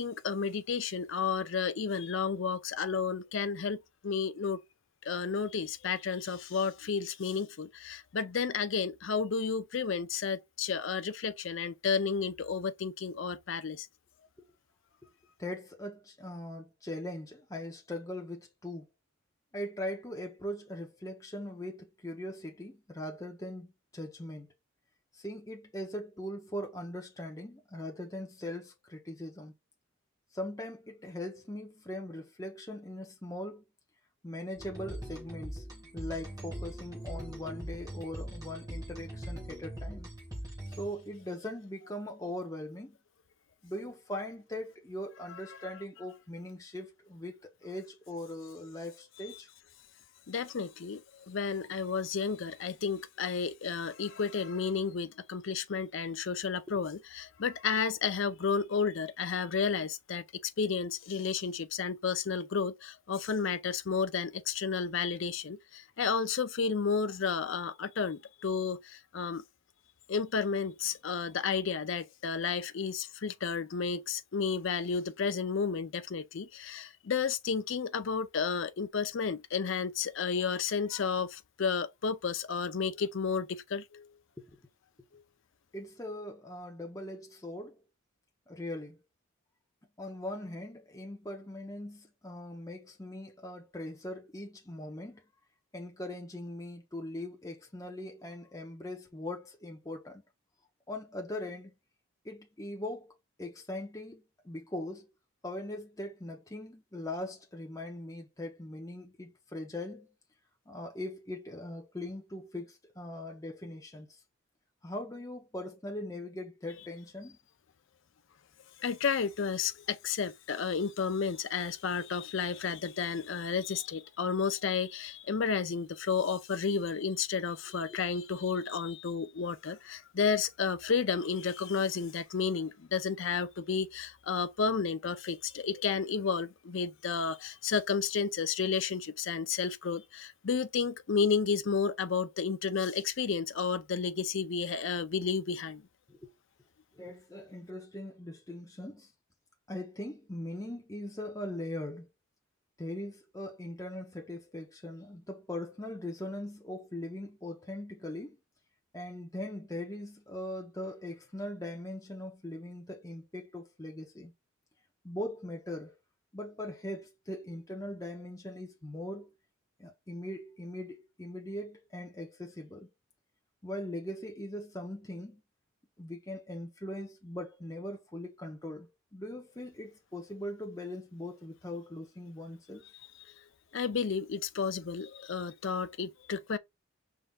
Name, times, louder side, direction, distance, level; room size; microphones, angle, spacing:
voice 1, 0.0-4.6 5.0-13.9 45.3-45.7 50.3-69.4 70.1-84.1 118.8-145.8 183.2-183.3 183.7-186.6, left 6 dB, 60° left, 0.5 m, -32 dB
voice 2, 15.4-18.9 19.5-24.5 25.1-29.5 30.3-33.6 34.2-35.6 35.9-40.1 40.7-43.0 43.6-49.5 56.7-56.8 84.4-84.6 85.0-85.1 85.7-87.8 88.5-89.0 90.0-95.2 95.7-100.2 100.9-101.7 102.2-105.1 105.4-110.1 110.7-114.2 114.8-117.4 127.7-128.1 146.1-146.3 147.0-149.1 149.7-152.1 152.8-158.4 158.9-164.3 165.0-166.0 166.3-169.3 169.8-172.9 173.6-175.4 176.0-182.9, left 1 dB, 15° left, 0.7 m, -41 dB
sound 1, 34.6-41.2, right 1 dB, 15° right, 2.3 m, -41 dB
5.3 x 3.7 x 2.4 m
head